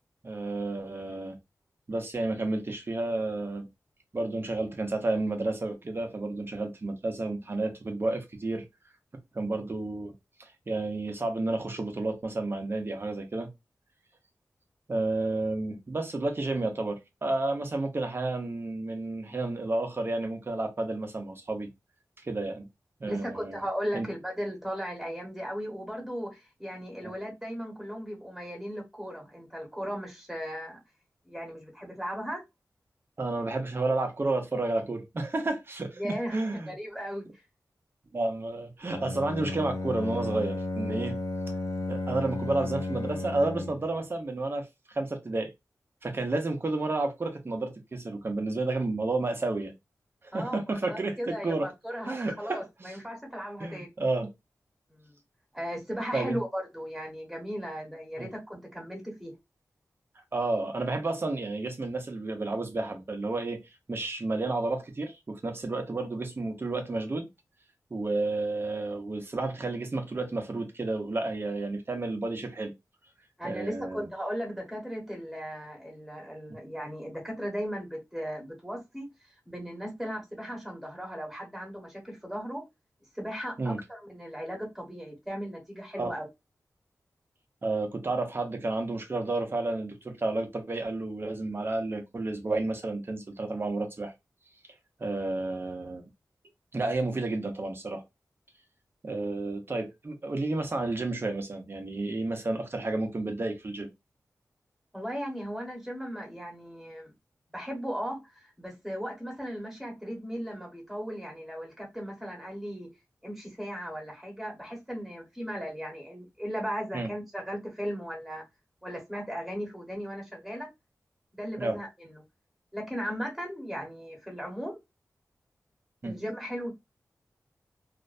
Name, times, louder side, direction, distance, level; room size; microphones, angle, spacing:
voice 1, 0.2-1.4 1.9-3.7 4.1-8.6 9.3-10.1 10.4-13.5 14.9-21.7 22.2-22.7 23.0-23.6 23.9-24.1 27.0-27.1 33.2-36.7 38.1-41.2 41.9-45.5 46.0-49.7 50.3-51.7 52.0-52.9 53.6-54.3 56.1-56.4 58.2-58.3 60.3-63.6 63.9-67.3 67.9-72.7 73.4-74.1 83.6-83.8 86.0-86.1 87.6-94.1 95.0-96.1 96.7-98.0 99.0-103.9 116.9-117.1 121.6-121.8 126.0-126.1, right 2 dB, 40° right, 0.7 m, -31 dB
voice 2, 23.1-30.8 31.2-32.4 35.9-37.3 50.3-53.9 54.9-55.1 55.5-59.3 73.4-79.1 79.5-82.6 83.1-86.3 104.9-107.1 107.5-112.9 113.2-118.4 118.8-120.7 121.4-122.2 122.7-124.8 126.0-126.7, equal, ahead, 1.1 m, -37 dB
Bowed string instrument, 38.9-44.0, left 2 dB, 55° left, 0.5 m, -33 dB
2.5 x 2.1 x 2.5 m
wide cardioid pair, 95°, 6 cm